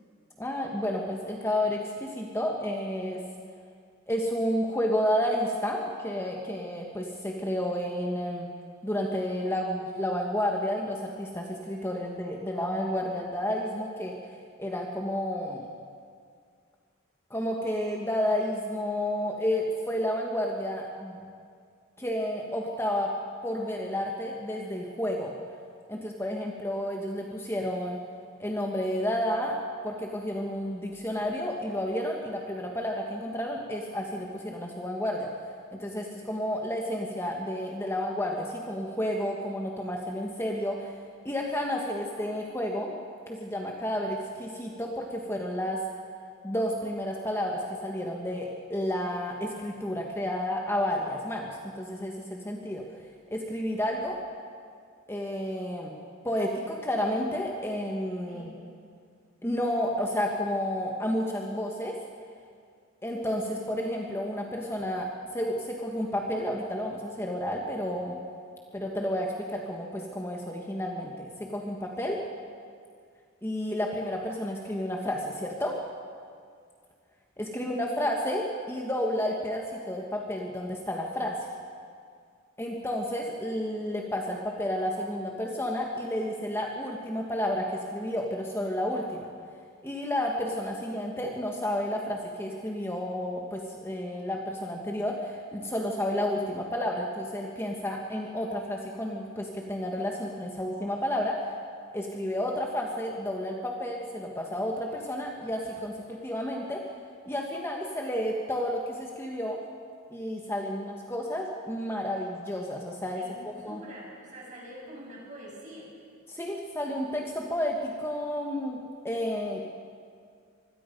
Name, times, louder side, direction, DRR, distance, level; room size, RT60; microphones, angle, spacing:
voice 1, 0.4-3.2 4.1-8.5 8.8-14.2 14.6-15.7 17.3-21.2 22.0-23.1 23.4-25.3 25.9-28.0 28.4-29.6 29.8-35.3 35.7-40.9 41.2-42.9 43.3-45.8 46.4-52.8 53.3-54.2 55.1-55.9 56.2-58.4 59.4-62.0 63.0-68.2 68.7-72.2 73.4-75.8 77.4-81.5 82.6-89.3 89.8-101.5 101.9-106.8 107.2-109.6 110.1-113.2 113.6-113.8 116.3-119.6, left 1 dB, 10° left, 0 dB, 1.6 m, -31 dB
voice 2, 77.5-78.1 113.1-115.9, equal, 40° right, -3 dB, 7.3 m, -46 dB
26.5 x 20.5 x 5.3 m, 2.2 s
head